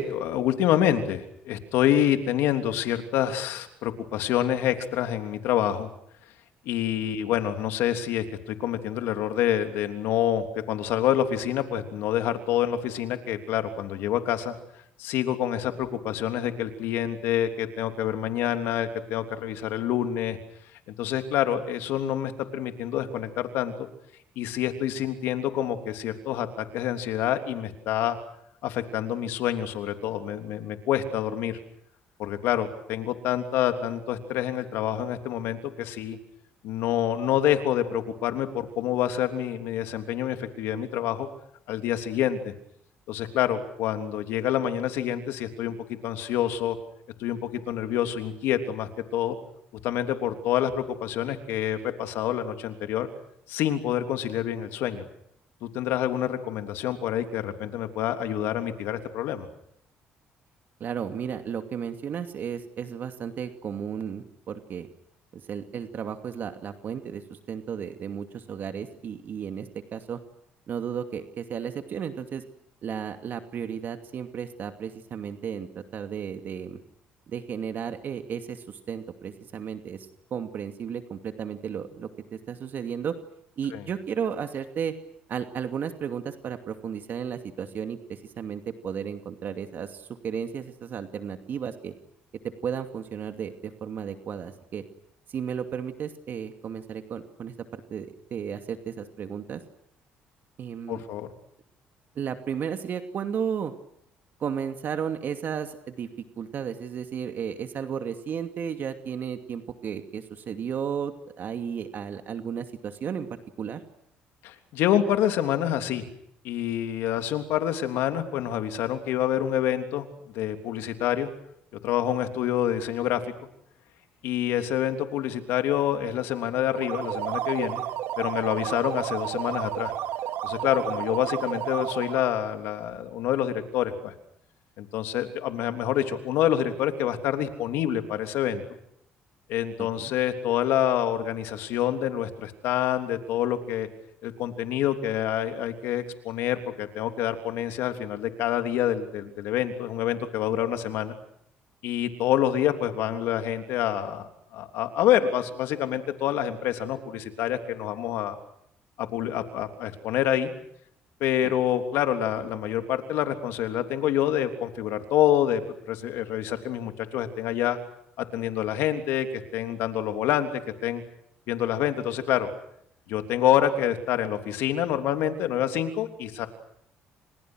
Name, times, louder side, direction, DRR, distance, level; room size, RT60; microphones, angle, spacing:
voice 1, 0.0-5.9 6.6-14.5 15.0-20.4 21.0-23.9 24.3-28.2 28.6-31.6 32.2-36.2 36.6-41.3 41.7-42.5 43.1-45.7 46.0-46.8 47.2-49.4 49.8-53.1 53.5-55.0 55.6-59.5 83.7-83.8 100.9-101.3 114.4-116.0 116.4-120.1 120.3-121.3 121.8-123.2 124.2-127.8 128.2-129.9 130.4-134.1 134.8-138.6 139.5-143.9 144.2-151.1 151.8-158.4 159.0-160.5 161.2-165.6 165.9-167.8 168.2-170.5 170.8-171.0 171.5-172.5 173.1-176.5, left 11 dB, 85° left, 7 dB, 3.3 m, -27 dB
voice 2, 60.8-64.9 65.3-70.2 70.7-72.4 72.8-76.8 77.3-83.1 83.6-84.9 85.3-91.9 92.6-94.8 95.3-98.1 98.3-99.6 100.6-101.0 102.2-103.7 104.4-106.1 106.4-113.3 113.6-113.8 139.8-140.1 161.4-161.5, right 7 dB, 55° right, 7 dB, 2.6 m, -34 dB
sound 1, 126.7-132.4, right 12 dB, 80° right, 2.3 m, -32 dB
30.0 x 27.5 x 6.4 m, 0.72 s
cardioid pair, 90°, 4 cm